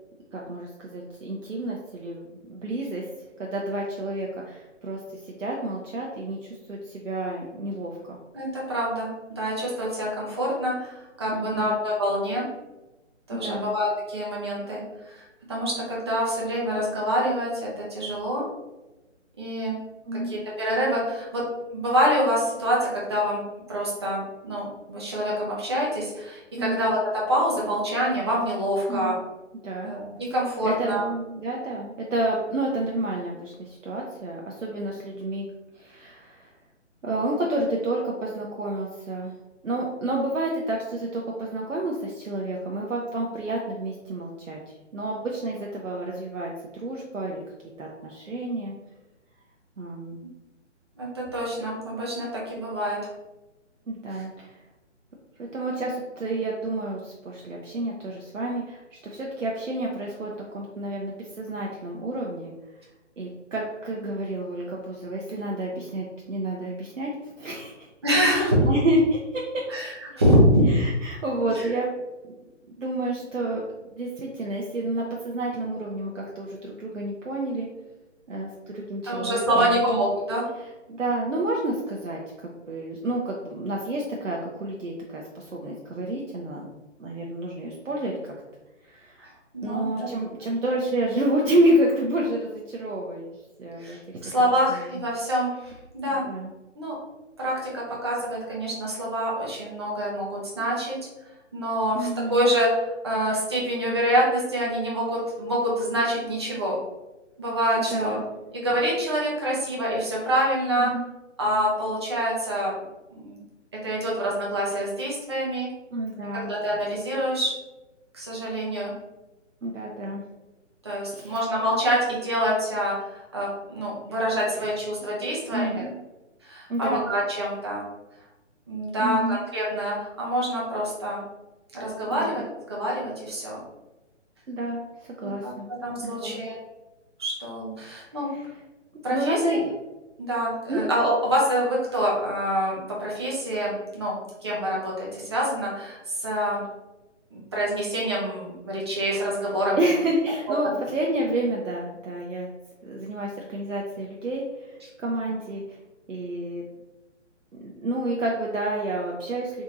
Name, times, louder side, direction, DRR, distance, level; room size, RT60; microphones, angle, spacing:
voice 1, 0.3-3.1 3.4-8.2 11.3-11.8 13.3-13.7 20.1-20.4 26.6-26.9 28.9-29.1 29.6-29.9 30.6-35.4 35.7-36.5 37.0-39.3 39.6-44.6 44.9-47.4 47.8-48.7 49.8-50.2 53.9-54.6 55.4-62.5 63.2-67.9 68.3-69.6 70.7-71.9 72.8-73.6 73.9-77.7 78.3-79.7 80.9-86.7 87.0-88.3 88.8-89.3 89.6-93.3 93.6-94.2 94.7-95.0 96.2-96.5 101.9-102.5 107.8-108.2 110.8-111.1 115.9-116.5 119.6-120.2 121.1-121.4 124.6-124.7 125.5-125.9 126.7-127.1 129.0-129.4 132.1-132.4 134.5-135.7 136.0-136.3 137.8-137.9 138.3-138.5 138.9-139.7 140.7-140.8 149.7-152.5 152.8-155.8 156.1-156.6 157.6-159.6, right 1 dB, 85° right, -2 dB, 0.6 m, -29 dB
voice 2, 8.3-12.4 13.3-15.2 15.5-18.4 19.4-19.7 20.3-21.4 21.7-23.4 23.7-27.0 27.3-29.1 29.8-30.0 30.3-31.1 51.0-53.0 54.2-54.3 68.0-68.7 69.7-70.7 71.5-71.7 79.0-80.5 89.2-89.3 89.5-90.1 93.8-96.3 96.8-96.9 97.4-101.0 101.5-102.7 103.0-106.8 107.4-108.2 108.5-110.9 111.4-112.7 113.1-113.4 113.8-115.7 116.3-117.5 118.1-118.9 120.8-122.9 123.3-125.9 126.4-127.8 128.7-131.2 131.7-132.4 132.7-133.6 135.2-135.5 135.8-136.6 137.2-138.3 139.0-139.6 140.2-144.1 144.4-146.6 147.3-149.9 150.6-150.7, equal, 20° right, -4 dB, 0.5 m, -26 dB
3.6 x 2.6 x 2.8 m, 1.1 s
figure-of-eight pair, 140°, 37 cm